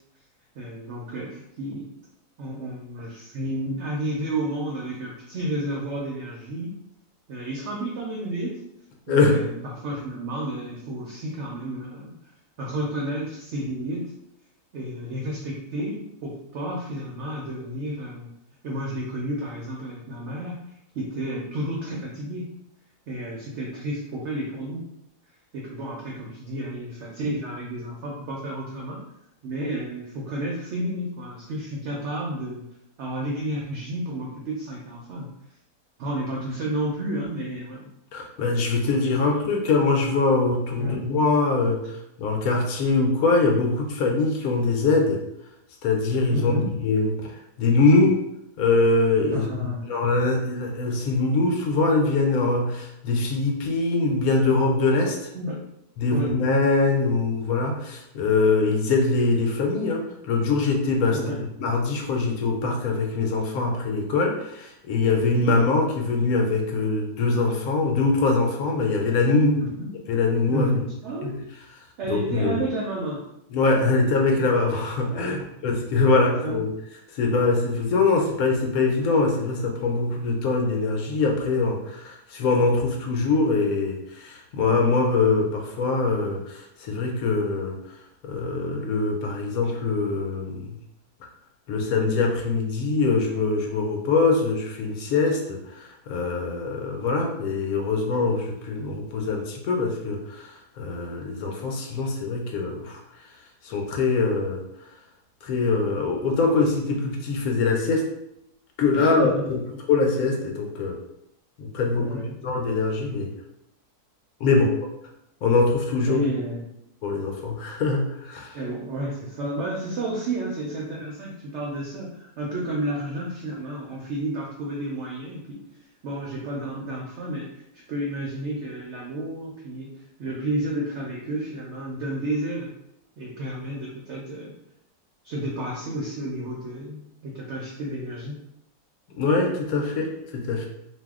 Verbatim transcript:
Euh, donc, euh, qui, on, on- je suis arrivé au monde avec un petit réservoir d'énergie. Euh, il se remplit quand même vite. Euh, parfois, je me demande, euh, il faut aussi quand même euh, reconnaître ses limites et euh, les respecter pour pas finalement devenir. Euh, et moi, je l'ai connu par exemple avec ma mère, qui était toujours très fatiguée. Et euh, c'était triste pour elle et pour nous. Et puis bon, après, comme tu dis, hein, il y a une fatigue là, avec des enfants, on ne peut pas faire autrement. Mais euh, il faut connaître ses limites, quoi. Est-ce que je suis capable d'avoir l'énergie pour m'occuper de cinq enfants? Bon, on n'est pas tout seul non plus, hein, mais ouais. Ben, je vais te dire un truc, hein, moi je vois autour de moi, euh, dans le quartier ou quoi, il y a beaucoup de familles qui ont des aides, c'est-à-dire ils ont Mhm. des, des nounous, euh, ils- Ah, genre, la- la- ces nounous, souvent elles viennent euh, des Philippines ou bien d'Europe de l'Est, ouais, des ouais, Roumaines, ou voilà. Euh, ils aident les, les familles, hein. L'autre jour, j'étais, bah, c'était ouais. mardi, je crois que j'étais au parc avec mes enfants après l'école, et il y avait une maman qui est venue avec euh, deux enfants, deux ou trois enfants, bah, il y avait la nounou. Mhm. Il y avait la nounou avec Mhm. Ah, elle. elle Donc, était euh, avec la maman. ouais, elle était avec la maman. Ah oui, Parce que voilà, ah, faut- c'est pas, c'est effectivement, non, c'est pas, c'est pas évident, hein. C'est vrai, ça prend beaucoup de temps et d'énergie. Après, on, souvent, on en trouve toujours. Et moi, moi euh, parfois, euh, c'est vrai que, euh, le, par exemple, le, le samedi après-midi, euh, je me, je me repose, je fais une sieste. Euh, voilà, et heureusement, je peux me reposer un petit peu parce que euh, les enfants, sinon, c'est vrai que pff, ils sont très. euh, Très, euh, autant quand ils étaient plus petits, ils faisaient la sieste, que là, ils font plus trop la sieste, et donc euh, ils prennent beaucoup de ouais. temps et d'énergie, mais, mais bon, on en trouve toujours Et, euh, pour les enfants. et bon, ouais, c'est ça. Ben, c'est ça aussi, hein, c'est c'est intéressant que tu parles de ça. Un peu comme l'argent, finalement, on finit par trouver des moyens. Puis, bon, j'ai pas d'en- d'enfants, mais je peux imaginer que l'amour, puis le plaisir d'être avec eux, finalement, donne des ailes et permet de peut-être euh, se dépasser aussi au niveau de, des capacités d'énergie. Ouais, tout à fait, tout à fait.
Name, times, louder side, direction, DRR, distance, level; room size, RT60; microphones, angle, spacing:
voice 1, 0.6-2.0 2.4-6.7 7.3-8.6 9.1-12.2 12.6-14.1 14.7-18.3 18.6-22.4 23.1-24.8 25.5-29.0 29.4-32.6 33.0-35.3 36.0-37.9 40.8-41.0 46.3-46.7 49.3-49.9 55.3-55.6 56.1-56.3 61.1-61.4 69.6-69.9 70.5-71.3 72.0-73.3 75.1-75.4 75.9-76.5 108.9-109.6 112.0-112.4 116.1-116.6 118.5-125.6 126.0-127.6 127.9-132.7 133.2-134.5 135.2-138.4, right 1 dB, 70° right, -2 dB, 0.6 m, -31 dB
voice 2, 9.1-9.4 38.1-45.2 45.8-48.2 48.6-55.3 56.0-61.2 61.6-69.6 70.1-70.8 71.2-71.3 72.1-72.6 73.5-76.7 77.1-87.8 88.2-90.8 91.2-91.3 91.7-103.0 103.6-104.6 105.4-108.0 108.8-109.6 109.9-111.0 111.6-113.3 114.4-114.7 115.4-116.3 117.0-118.6 139.2-140.7, left 3 dB, 70° left, 1 dB, 1.0 m, -23 dB
2.7 x 2.1 x 3.5 m, 0.81 s
omnidirectional pair, 1.7 m